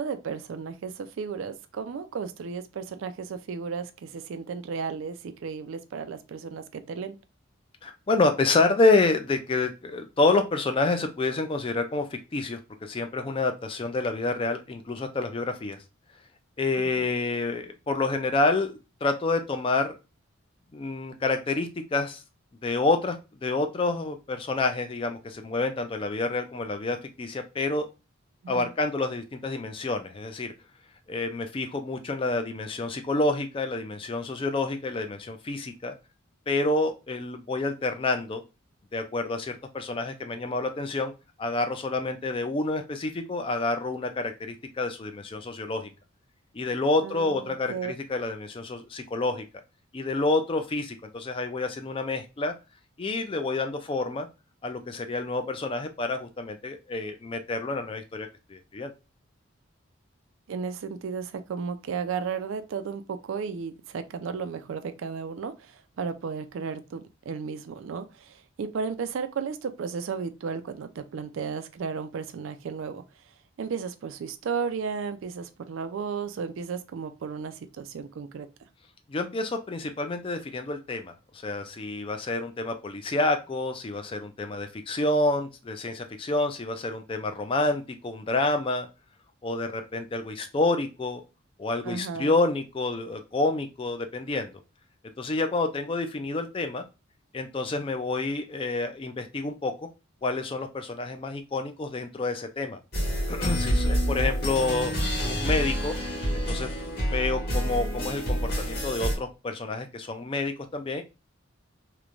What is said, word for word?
De personajes o figuras, ¿cómo construyes personajes o figuras que se sienten reales y creíbles para las personas que te leen? Bueno, a pesar de, de que eh, todos los personajes se pudiesen considerar como ficticios, porque siempre es una adaptación de la vida real, e incluso hasta las biografías, Ujú, eh, por lo general trato de tomar mm, características de otras, de otros personajes, digamos, que se mueven tanto en la vida real como en la vida ficticia, pero ujú, abarcándolos de distintas dimensiones. Es decir, eh, me fijo mucho en la dimensión psicológica, en la dimensión sociológica y la dimensión física, pero el- voy alternando de acuerdo a ciertos personajes que me han llamado la atención, agarro solamente de uno en específico, agarro una característica de su dimensión sociológica, y del otro mm, otra okey, característica de la dimensión so- psicológica, y del otro físico. Entonces ahí voy haciendo una mezcla y le voy dando forma a lo que sería el nuevo personaje para justamente eh, meterlo en la nueva historia que estoy escribiendo. tiene sentido, o sea, como que agarrar de todo un poco y sacando lo mejor de cada uno para poder crear tú el mismo, ¿no? Y para empezar, ¿cuál es tu proceso habitual cuando te planteas crear un personaje nuevo? ¿Empiezas por su historia, empiezas por la voz o empiezas como por una situación concreta? Yo empiezo principalmente definiendo el tema, o sea, si va a ser un tema policíaco, si va a ser un tema de ficción, de ciencia ficción, si va a ser un tema romántico, un drama, o de repente algo histórico, o algo Ajá, histriónico, eh, cómico, dependiendo. Entonces ya cuando tengo definido el tema, entonces me voy, eh, investigo un poco cuáles son los personajes más icónicos dentro de ese tema. Si es, por ejemplo, un médico, entonces veo cómo, cómo es el comportamiento de otros personajes que son médicos también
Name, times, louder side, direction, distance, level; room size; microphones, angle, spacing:
voice 1, 0.0-7.2 16.8-16.9 28.4-28.7 47.0-47.9 60.5-73.0 73.6-78.5 91.8-92.3, right 5 dB, 70° right, 0.3 m, -34 dB
voice 2, 7.8-15.8 16.6-20.0 20.7-22.2 22.6-27.9 28.5-30.5 31.1-35.9 36.5-38.4 38.9-41.1 41.4-45.9 46.5-49.4 49.9-52.5 53.0-54.3 54.6-58.9 79.1-88.9 89.4-91.2 91.6-94.5 95.2-96.8 97.3-99.7 100.2-102.8 103.3-104.9 105.2-106.0 106.3-106.7 107.1-111.0, left 3 dB, 25° left, 0.3 m, -28 dB
sound 1, 102.9-109.2, equal, 50° left, 1.4 m, -27 dB
3.0 x 2.2 x 2.4 m
head